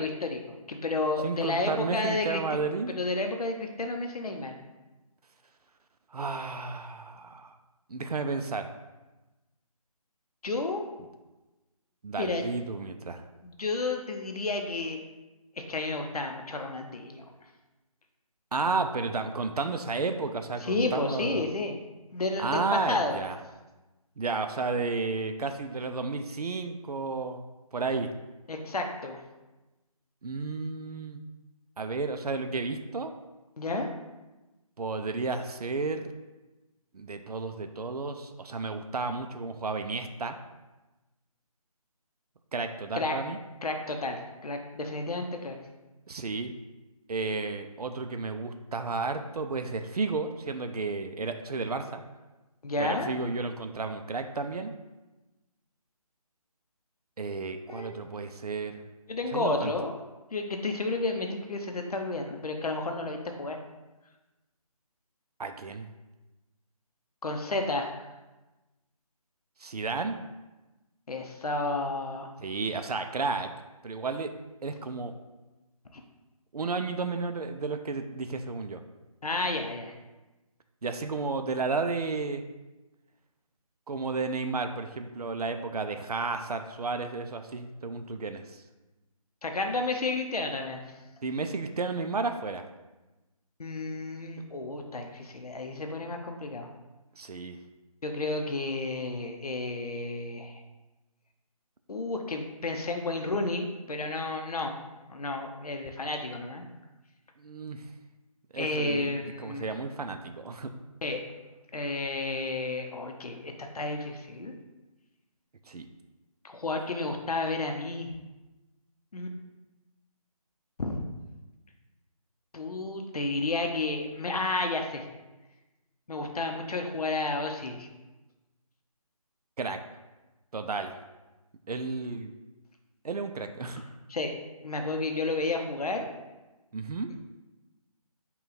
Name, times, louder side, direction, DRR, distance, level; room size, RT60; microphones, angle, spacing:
voice 1, 0.0-2.4 2.9-4.5 10.4-10.8 12.2-12.4 13.4-15.0 15.6-17.2 20.6-21.8 22.1-23.2 28.5-29.2 33.6-33.9 42.9-43.1 43.6-45.6 52.6-53.1 57.7-58.0 59.1-59.9 60.3-63.6 67.2-67.9 71.1-72.3 75.9-76.0 79.2-79.9 89.4-90.8 93.6-96.7 98.0-100.6 101.9-104.8 105.1-106.6 108.5-109.7 111.0-111.2 111.7-114.5 116.4-118.1 119.1-119.3 120.8-121.0 122.5-125.1 126.1-127.9 134.1-134.3 134.6-136.1, left 2 dB, 75° left, 4 dB, 0.7 m, -31 dB
voice 2, 1.2-2.9 6.1-7.6 7.9-8.7 12.0-13.2 18.5-21.4 22.4-23.4 24.2-27.4 27.7-28.1 30.2-31.2 31.8-33.1 34.8-36.1 36.9-40.4 42.5-43.4 46.1-46.5 47.1-52.0 52.8-54.7 57.2-58.8 59.3-59.7 65.4-65.9 69.6-70.2 72.4-73.5 73.8-74.3 74.6-75.1 76.5-78.8 80.8-82.4 83.9-88.6 91.2-92.6 97.2-97.6 107.4-107.8 108.5-109.1 109.4-110.7 115.7-115.9 129.6-129.8 130.5-131.0 131.7-132.3 133.0-133.8 136.7-137.1, right 4 dB, 80° right, 7 dB, 0.5 m, -32 dB
5.6 x 2.3 x 4.0 m, 1.1 s
figure-of-eight pair, 160°, 19 cm